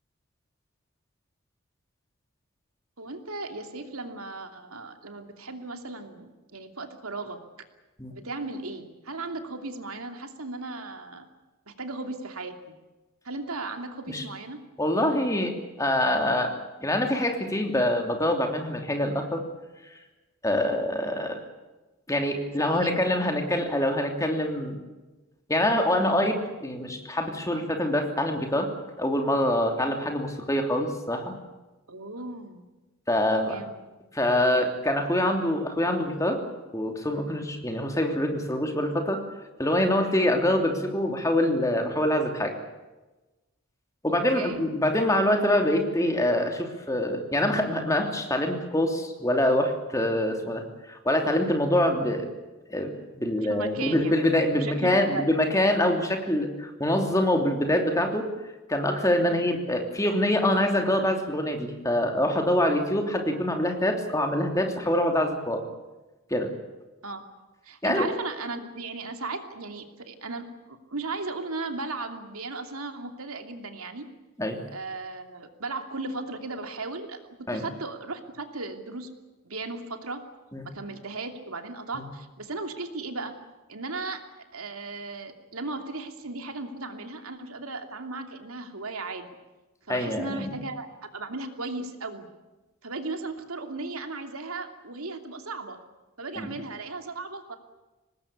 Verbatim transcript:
هو انت يا سيف لما لما بتحب مثلا يعني في وقت فراغك مم. بتعمل ايه؟ هل عندك هوبيز معينة؟ انا حاسة ان انا محتاجة هوبيز في حياتي. هل انت عندك هوبيز مش معينة؟ والله. آه يعني انا في حاجات كتير ب- بجرب اعملها من حين لآخر. آه يعني لو زي ايه هنتكلم مثلا؟ هنتكلم لو هنتكلم يعني انا وانا قريب، يعني مش حبة الشهور اللي فاتت بس اتعلم جيتار. كانت اول مرة اتعلم حاجة موسيقية خالص الصراحة. اوه، ف جامد. فكان اخويا عنده اخويا عنده جيتار، وبس هو ما كنتش، يعني هو سايبه في البيت ما استخدموش بقاله فترة. فاللي هو إيه، انا قلت ايه اجرب امسكه وبحاول بحاول اعزف حاجة. وبعدين اوكي. بعدين مع الوقت بقى بقيت ايه، آه، اشوف، آه، يعني انا ما خ- ما ما رحتش اتعلمت كورس ولا رحت، آه، اسمه ده، ولا اتعلمت الموضوع ب آه، بال في مكان بال- يعني بالبدا- بشكل بالمكان منتظم. بمكان او بشكل منظم او بالبدايات بتاعته. كان اكثر ان انا ايه، آه، في اغنيه، اه انا عايز اجرب اعزف الاغنيه دي، فاروح ادور على اليوتيوب حد يكون عامل لها تابس او عامل لها تابس، احاول اقعد اعزف وراه كده اه، انت يعني. عارف انا انا يعني انا ساعات يعني ف- انا مش عايزه اقول ان انا بلعب بيانو، اصلا انا مبتدئه جدا يعني. ايوه، أه بلعب كل فترة كده، بحاول. كنت ايوه. خدت رحت خدت دروس بيانو في فترة، م- ما كملتهاش وبعدين قطعت. م- بس انا مشكلتي ايه بقى؟ ان انا أه لما ببتدي احس ان دي حاجة المفروض اعملها، انا مش قادرة اتعامل معاها كأنها هواية عادي. فبحس ان انا ايوه، محتاجة ابقى بعملها كويس قوي. فباجي مثلا اختار اغنية انا عايزاها وهي هتبقى صعبة، فباجي ايوه. اعملها الاقيها صعبة.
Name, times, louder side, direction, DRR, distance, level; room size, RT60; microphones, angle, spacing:
voice 1, 3.0-7.4 8.1-11.3 11.7-12.7 13.2-14.6 22.5-23.1 31.9-32.6 33.4-33.8 44.1-44.6 53.4-54.2 54.6-55.2 59.2-59.5 67.0-67.2 67.6-74.0 74.7-79.1 79.4-80.2 80.6-83.3 83.7-84.2 84.5-89.3 89.9-90.9 91.1-92.3 92.8-95.8 96.2-97.6, right 3 dB, 85° right, 6 dB, 2.9 m, -36 dB
voice 2, 14.8-16.5 16.8-19.4 20.4-21.4 22.1-24.8 25.5-28.7 29.0-31.3 33.1-33.6 34.1-36.4 36.7-39.2 39.6-42.5 44.0-50.6 50.9-52.3 52.7-58.3 58.7-65.6 66.3-66.5 67.8-68.1 74.4-74.6 77.5-77.6 80.5-80.6 89.9-90.5 96.4-96.5, left 1 dB, 15° left, 4 dB, 3.0 m, -25 dB
25.0 x 19.5 x 8.5 m, 1.1 s
head